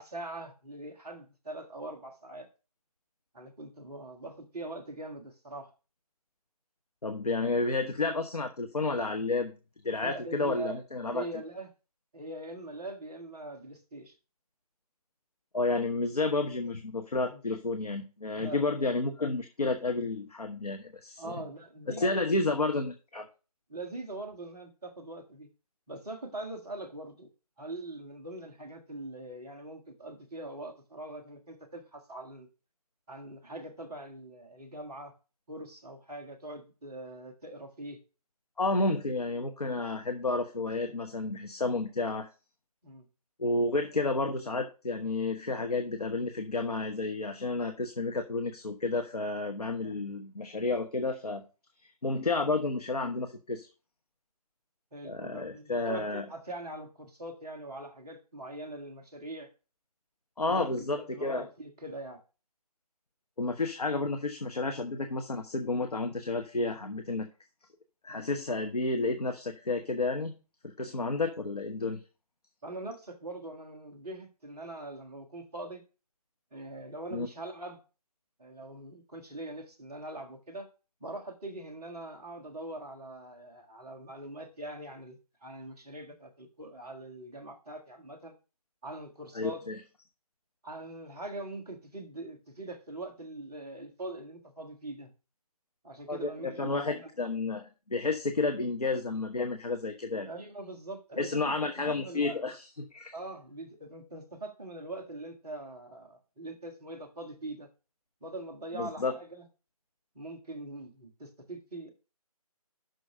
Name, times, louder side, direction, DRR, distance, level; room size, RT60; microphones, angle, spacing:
voice 1, 0.0-2.5 3.3-5.7 10.0-11.7 12.1-14.1 17.3-17.4 18.4-18.7 21.2-22.4 23.7-25.5 25.9-27.3 27.6-32.5 33.1-35.1 35.5-38.0 40.9-41.0 42.8-43.1 49.8-50.0 54.9-59.5 60.5-62.2 72.6-75.8 76.5-77.8 78.4-80.7 81.0-88.3 88.8-89.6 90.6-95.1 95.8-97.1 100.2-102.4 103.1-107.7 108.2-109.5 110.1-111.9, right 2 dB, 5° right, -6 dB, 0.5 m, -42 dB
voice 2, 7.0-9.5 9.8-11.2 15.5-21.2 22.0-23.3 38.6-42.3 43.4-51.4 52.0-53.7 55.0-56.3 60.4-61.5 63.4-67.3 68.0-70.3 70.6-72.0 77.1-77.3 89.3-89.8 96.1-100.3 101.2-103.1 108.7-109.1, left 3 dB, 75° left, 5 dB, 1.1 m, -31 dB
6.2 x 5.1 x 6.5 m, 0.32 s
figure-of-eight pair, 160°, 20 cm